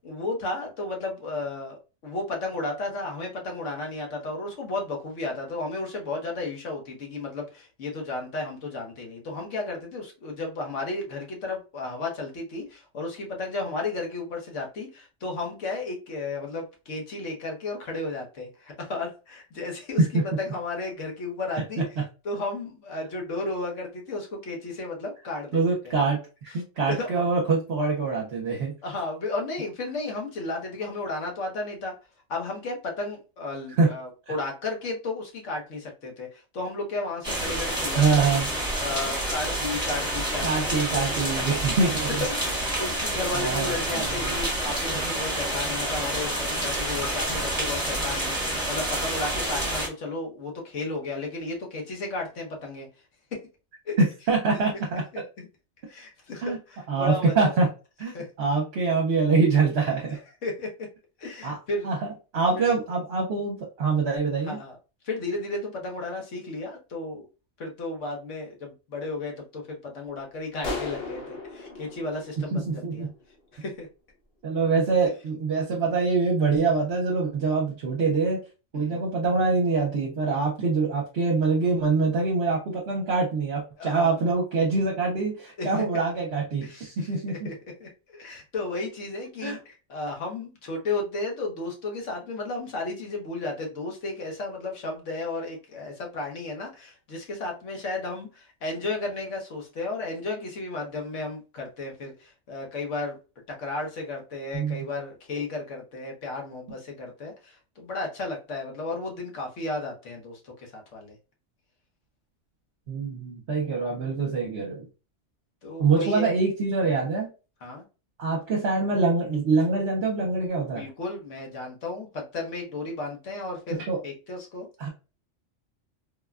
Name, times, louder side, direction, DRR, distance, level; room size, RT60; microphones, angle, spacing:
voice 1, 0.0-21.8 22.2-25.6 26.9-27.3 28.8-31.9 32.3-38.4 38.8-41.4 42.2-52.9 53.3-53.4 53.8-54.0 54.7-54.8 55.4-55.5 55.9-57.5 58.1-58.3 60.4-60.9 61.2-61.9 62.6-62.7 64.5-64.8 65.0-67.3 67.6-73.1 73.5-73.9 78.7-79.0 83.8-84.1 85.6-85.7 86.6-87.5 87.8-103.2 103.5-111.2 115.6-116.3 116.8-117.1 117.6-117.8 120.7-124.7, left 2 dB, 70° left, 1 dB, 1.3 m, -33 dB
voice 2, 21.5-22.0 25.5-28.7 33.8-33.9 34.3-34.4 38.0-38.5 40.4-42.3 43.3-44.4 44.9-45.0 47.3-47.5 54.0-55.2 56.4-56.6 56.9-57.7 58.0-58.1 58.4-60.2 61.4-61.6 61.8-64.6 72.4-73.1 74.4-78.4 78.7-87.5 89.4-89.6 104.5-104.9 112.9-114.9 115.8-117.3 118.2-120.8 123.8-124.0 124.8-124.9, right 4 dB, 60° right, -1 dB, 1.0 m, -25 dB
sound 1, 37.2-49.9, right 1 dB, 5° right, 1.2 m, -28 dB
sound 2, 70.6-73.2, left 2 dB, 55° left, 0.9 m, -36 dB
3.5 x 2.2 x 2.3 m, 0.32 s
omnidirectional pair, 1.3 m